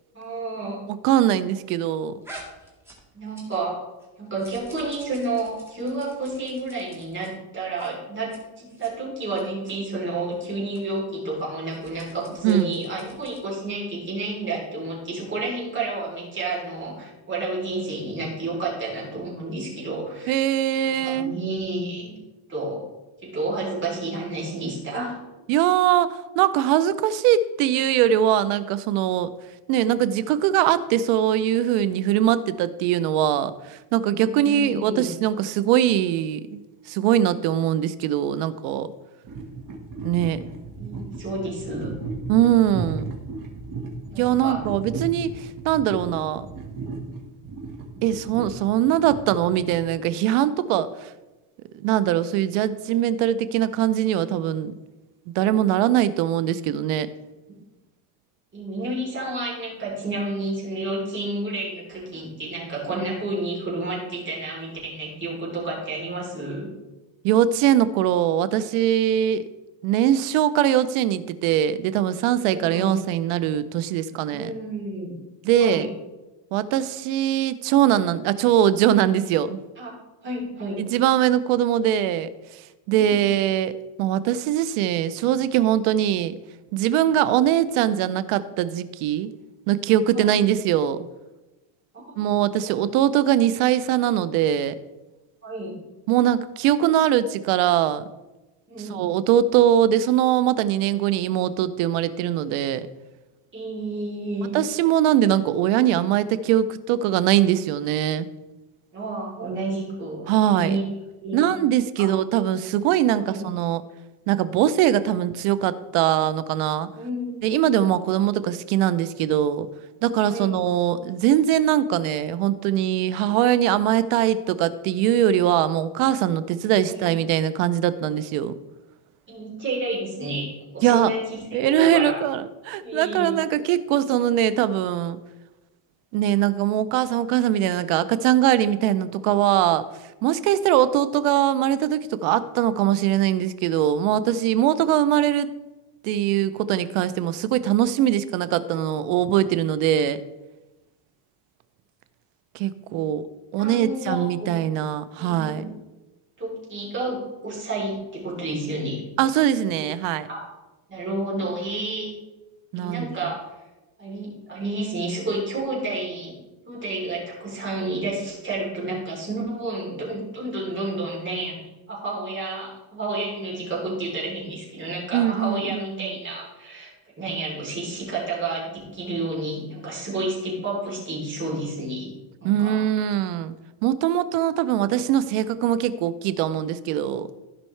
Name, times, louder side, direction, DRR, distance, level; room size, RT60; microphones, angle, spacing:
voice 1, 0.1-0.8 3.1-3.8 4.2-8.3 8.6-20.5 20.8-22.2 22.5-22.8 23.2-25.2 34.3-35.1 40.8-41.9 44.1-44.6 58.5-66.7 72.5-72.9 74.3-75.1 75.6-75.9 79.8-80.0 80.2-80.8 90.1-90.4 91.9-92.0 92.7-92.8 95.4-95.8 98.7-99.0 103.5-104.6 108.9-110.9 111.2-111.4 112.0-112.1 113.2-113.5 116.9-117.4 120.2-120.6 126.8-127.1 129.3-132.2 132.8-133.3 152.8-153.0 153.6-154.5 155.2-155.7 156.4-159.0 159.7-159.9 160.3-160.5 160.9-162.1 162.8-163.4 164.0-166.3 166.7-176.9 177.2-182.1 182.4-182.8, right 2 dB, 25° right, -4 dB, 3.3 m, -30 dB
voice 2, 0.9-2.2 12.4-12.7 20.3-21.3 25.5-29.3 29.7-36.6 36.9-38.9 40.0-40.4 42.3-43.1 44.2-46.5 48.0-51.1 51.7-54.7 55.4-57.1 67.2-69.5 69.8-74.5 75.4-75.9 76.5-79.6 80.8-82.3 82.9-86.4 86.7-89.3 89.7-91.0 92.2-94.8 96.1-98.0 98.9-102.9 104.5-108.3 110.3-110.8 111.3-113.8 114.3-116.9 117.4-119.7 120.0-128.5 130.8-131.1 131.5-135.2 136.1-139.9 140.2-145.5 146.0-150.2 152.5-153.2 153.5-155.6 159.2-160.3 162.7-163.1 175.1-176.1 182.4-183.5 183.8-187.3, right 11 dB, 90° right, 14 dB, 0.7 m, -21 dB
sound 1, 2.2-3.7 4.0-7.3 7.7-7.9 8.2-8.4 8.7-8.9 9.3-9.7 10.3-10.5 10.7-10.8 11.6-13.5, right 1 dB, 5° right, 1.9 m, -47 dB
sound 2, 39.2-50.2, right 3 dB, 40° right, 1.5 m, -35 dB
15.0 x 5.5 x 3.2 m, 1.1 s
cardioid pair, 150°, 49 cm